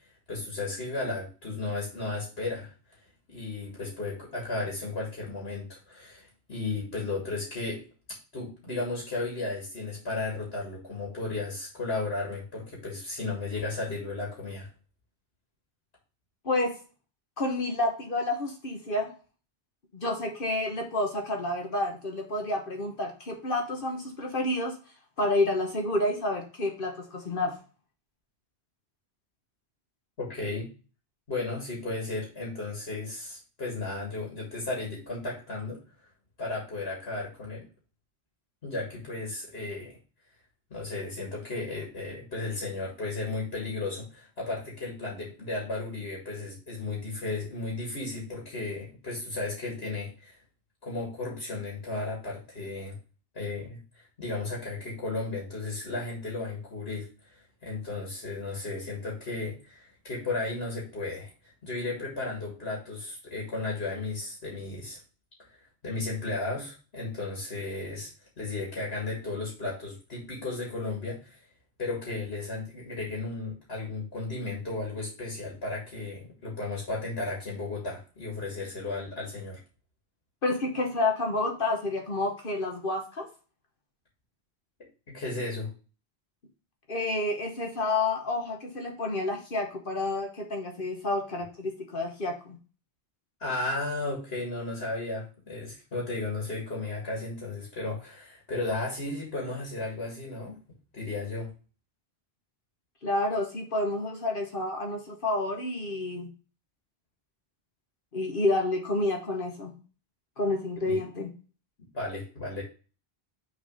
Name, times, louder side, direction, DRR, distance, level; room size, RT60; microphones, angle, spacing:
voice 1, 0.3-3.0 3.3-7.8 8.3-14.7 30.2-30.7 31.3-35.8 36.4-37.6 38.6-40.0 40.7-50.4 50.8-52.9 53.3-65.0 65.4-68.1 68.4-71.4 71.8-79.6 85.1-85.7 93.4-100.6 100.9-101.5 110.9-111.0 111.9-112.6, left 3 dB, 80° left, -2 dB, 2.4 m, -34 dB
voice 2, 16.4-16.8 17.4-19.1 19.9-24.7 25.2-27.6 80.4-83.3 86.9-92.6 103.0-106.3 108.1-109.8 110.4-111.3, left 2 dB, 60° left, 2 dB, 1.3 m, -29 dB
6.3 x 4.0 x 5.3 m, 0.36 s
omnidirectional pair, 1.0 m